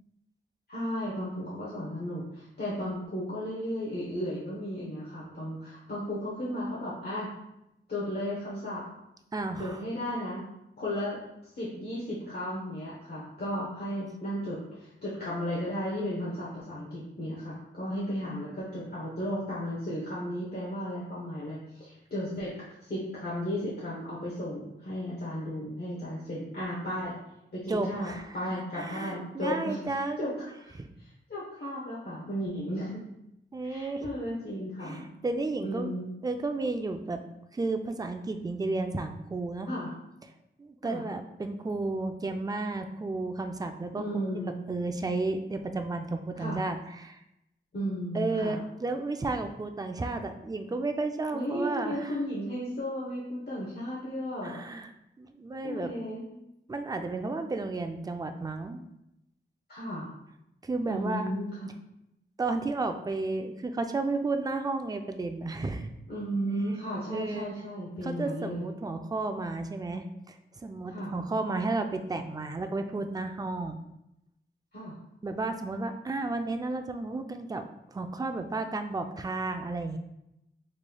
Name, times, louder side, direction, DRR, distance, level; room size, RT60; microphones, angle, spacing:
voice 1, 0.7-7.3 7.9-8.8 9.6-10.4 10.8-11.2 11.5-27.1 27.5-29.8 30.2-30.3 30.6-30.7 31.0-33.0 33.6-35.1 35.6-36.1 39.7-39.9 40.8-41.0 43.9-44.7 46.3-46.6 47.7-48.6 51.3-54.6 55.6-56.3 59.7-60.1 60.9-61.7 66.1-68.7 70.9-71.1 74.7-74.9, equal, 55° left, -7 dB, 0.9 m, -34 dB
voice 2, 9.3-9.8 27.7-30.4 30.8-30.9 33.5-34.1 34.8-35.9 36.2-37.2 37.5-39.7 40.6-44.3 44.7-47.2 48.1-52.2 54.4-54.9 55.2-55.9 56.7-58.8 60.6-61.3 62.4-65.9 67.1-67.5 68.0-70.4 70.6-73.8 75.2-77.6 77.9-80.0, right 3 dB, 20° right, 6 dB, 0.3 m, -32 dB
5.3 x 3.0 x 2.2 m, 0.86 s
wide cardioid pair, 75°, 21 cm